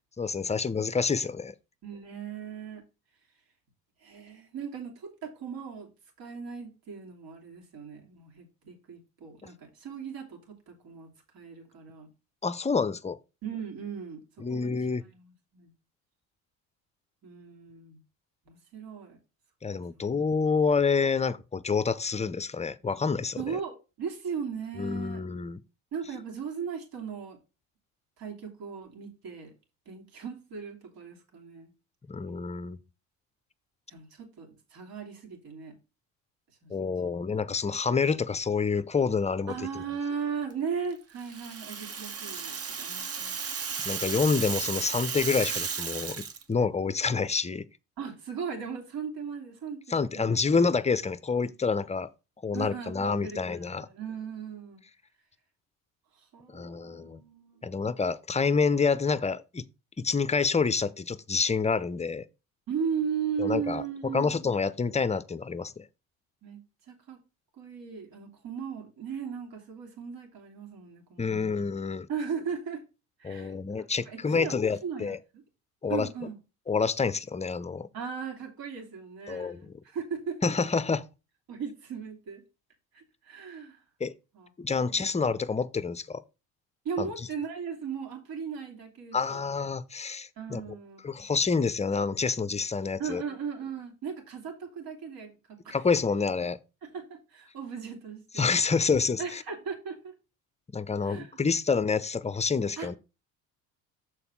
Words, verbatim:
そうですね、最初難しいですよね。ねえ。えー、なんかあの取った駒を使えないっていうのもあれですよね。もう減っていく一方。なんか将棋だと取った駒を使えるから。あ、そうなんですか。うんうん。そこが違いええ。ますね。うん。面白い。そっいや、でも、かそっか。どうあれ、なんかこう上達するんですかね。わかんないですよね。そうですようーね。ん。なんかやっぱ上手な人の対局を見て勉強するとかですかね。うーん。でもちょっと差がありすぎてね、初心者は。こうね、なんかそのはめるとかそういう高度なあれもできないし。あーね、はいはいはい、できやすいとかありますね。なんか読んでもそのさん手ぐらいしかだともう脳が追いつかないし。あ、すごい、でもさん手まで、さん手さん手、あの自分のだけですかね。こう言ったらなんか、こうなるかうんうん、こうな、みなるかたいな。なみたいな。うん。はうーん。いや、でもなんか対面でやってなんか、い、一、二回勝利したってちょっと自信があるんで、あ。うでもなんか、他の人ーん。ともやってみたいなっていうのはありますね。めっちゃかっこいい。あの、駒を、ね、なんかすごい存在感ありますもんね、う駒に。ーん。こうね、かっこいい。え、チェックメイトでやっ次はオフのやてつ終わらし、終うんうん。わらしたいんですけどね、あの、ああ、かっこいいですよね。そう追い詰めて。え、あじゃあ、あのチェスのあれとか持ってるんですか？いや、あの、持ってじないです。もうアプリ内だけです。あうー、なんか僕ん。欲しいんですよね、あの、チェスの実際のやつ。うんうんうんうん。なんか飾っとくだけでかっこかっこいいですもんね、いいですよね。あれ。オブジェとしそうて。そうそうそう。なんかあの、クリスタルのやつとか欲しいんですけど、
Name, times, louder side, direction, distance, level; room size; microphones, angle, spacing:
voice 1, 0.2-1.5 12.4-13.2 14.4-15.0 19.6-23.4 24.8-25.6 32.1-32.8 36.7-39.6 43.8-46.2 46.5-47.6 49.9-52.1 52.4-53.9 56.5-57.2 57.6-59.7 60.0-62.2 63.4-63.8 64.1-65.9 71.2-72.1 73.2-75.2 75.8-76.1 76.7-77.9 79.3-79.7 80.4-81.1 84.0-84.1 84.6-86.2 87.0-87.1 89.1-90.6 91.0-93.2 95.7-96.6 98.3-99.4 100.7-102.9, left 5 dB, 15° left, 0.6 m, -28 dB
voice 2, 1.8-2.8 4.0-5.9 6.2-12.1 13.4-14.2 14.5-14.7 15.1-15.7 17.2-18.0 18.5-19.2 23.4-25.2 25.9-27.4 28.2-29.5 29.9-31.7 33.9-35.8 36.6-37.2 39.5-43.4 48.0-50.5 52.5-54.8 56.1-57.8 62.7-64.3 66.4-66.6 66.9-67.2 67.6-71.5 72.1-72.8 73.2-73.5 74.1-75.4 75.9-76.4 77.9-80.5 81.5-82.4 82.9-83.8 84.3-84.5 84.7-85.1 86.8-89.4 90.4-91.2 93.0-95.8 96.8-98.5 99.2-100.1 101.0-101.3 102.8-103.0, right 6 dB, 60° right, 3.0 m, -37 dB
Rattle (instrument), 41.2-46.4, right 6 dB, 35° right, 1.2 m, -34 dB
6.8 x 4.6 x 5.9 m
hypercardioid pair, 70°, 41 cm